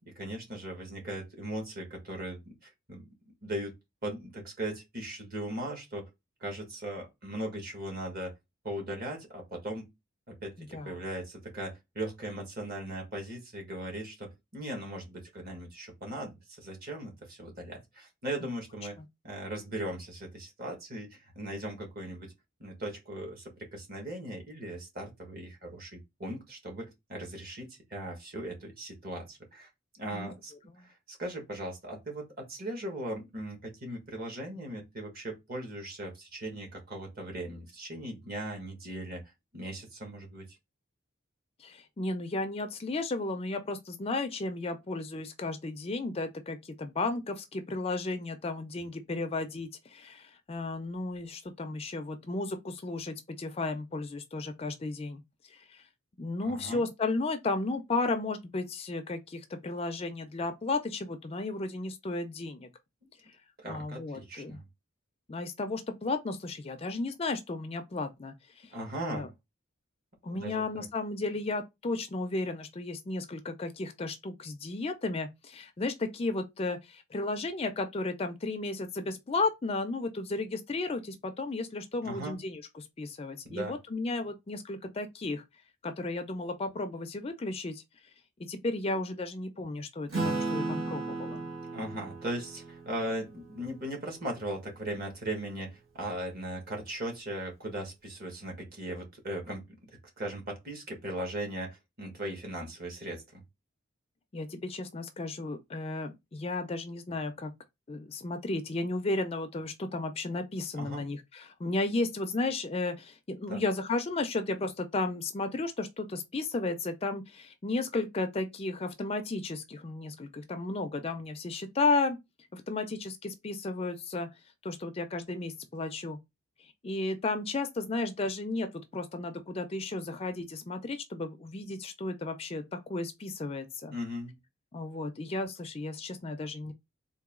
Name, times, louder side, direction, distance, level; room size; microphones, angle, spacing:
voice 1, 0.1-3.1 3.4-3.7 4.0-6.1 6.4-8.3 8.6-9.9 10.3-19.0 19.2-22.3 22.6-29.7 29.9-39.2 39.5-40.5 56.4-56.8 63.6-64.6 68.7-69.3 70.3-70.8 82.0-82.4 83.4-83.8 91.7-99.8 100.2-103.4 110.8-111.1 113.5-113.6 133.9-134.3, right 1 dB, 45° right, 1.6 m, -38 dB
voice 2, 10.6-11.0 19.0-19.1 30.1-30.3 30.7-30.9 41.6-55.2 55.5-55.8 56.2-62.7 63.6-64.6 65.3-68.7 69.0-69.3 70.2-85.4 85.8-87.8 88.4-91.4 104.3-107.5 107.9-122.2 122.5-124.3 124.6-126.2 126.6-133.9 134.7-136.7, left 3 dB, 30° left, 0.4 m, -34 dB
Acoustic guitar / Strum, 90.1-95.0, right 3 dB, 75° right, 1.7 m, -36 dB
3.8 x 2.6 x 3.6 m
head